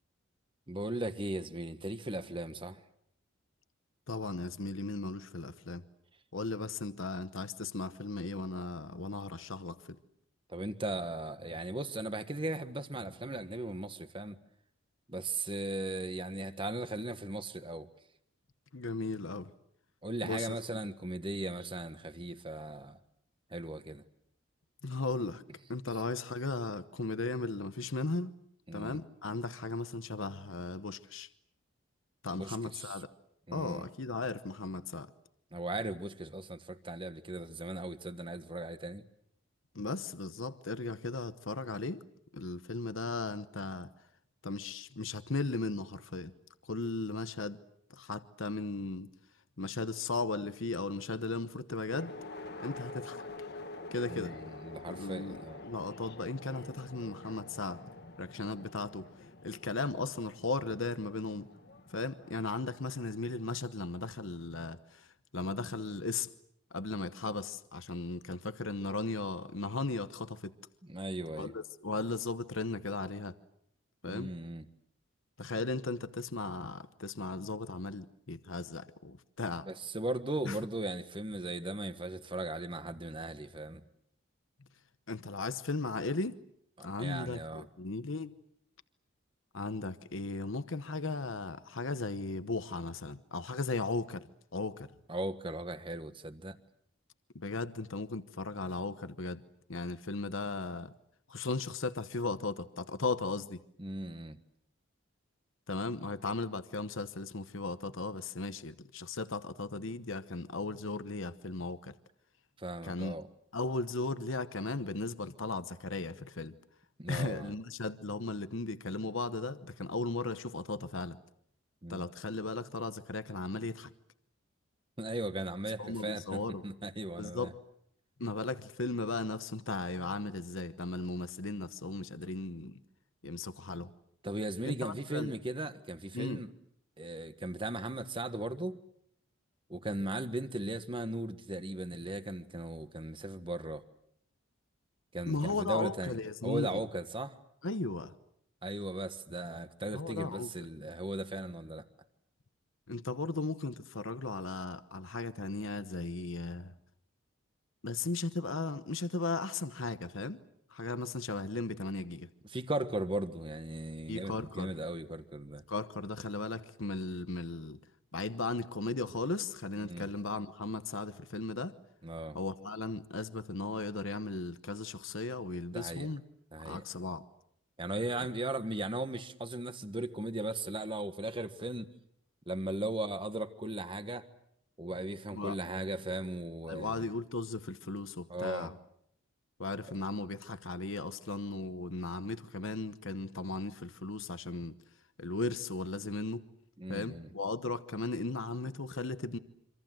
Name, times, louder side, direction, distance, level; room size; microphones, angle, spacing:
voice 1, 0.7-2.8 10.5-14.4 15.1-17.9 20.0-23.0 23.5-24.0 28.7-29.0 32.4-33.0 33.5-33.9 35.5-39.0 54.1-55.6 70.8-71.5 74.0-74.6 79.5-83.8 86.8-87.7 95.1-96.6 103.8-104.4 112.6-113.3 117.0-117.5 121.8-122.1 125.0-127.5 134.2-136.5 137.0-138.8 139.7-143.8 145.1-146.2 146.4-147.3 148.6-151.9 162.4-165.6 169.8-170.1 172.0-172.4 175.7-176.1 176.5-176.8 177.8-181.9 182.5-184.3 184.8-187.0 188.3-188.7 196.8-197.3, right 1 dB, 25° right, 1.4 m, -37 dB
voice 2, 4.1-5.8 6.3-9.8 18.7-19.5 20.2-20.5 24.8-25.4 25.7-28.4 28.7-31.3 32.2-33.1 33.5-35.1 39.7-42.0 42.3-43.9 44.4-46.3 46.6-47.6 47.9-49.1 49.6-52.1 52.6-53.2 53.9-54.3 54.9-57.8 58.2-59.1 59.4-61.5 61.9-66.3 66.7-70.5 71.3-73.3 74.0-74.3 75.4-79.7 80.4-80.6 85.1-86.4 86.8-88.3 89.5-94.9 97.3-99.4 99.7-100.9 101.3-103.6 105.7-111.9 112.8-113.2 113.5-116.5 117.1-121.2 121.9-123.9 125.8-126.6 127.2-127.6 128.2-132.8 133.2-133.9 134.6-135.3 136.1-136.4 145.3-146.8 147.6-148.1 149.9-150.7 152.9-156.7 157.8-160.4 160.7-162.3 164.1-164.7 165.7-167.8 168.1-171.7 172.3-176.2 176.6-177.2 185.3-185.6 186.7-188.8 189.6-194.8 195.2-196.4 196.9-199.4, left 3 dB, 70° left, 1.1 m, -36 dB
sound 1, 51.9-64.1, left 2 dB, 50° left, 1.4 m, -47 dB
27.0 x 26.0 x 7.7 m
head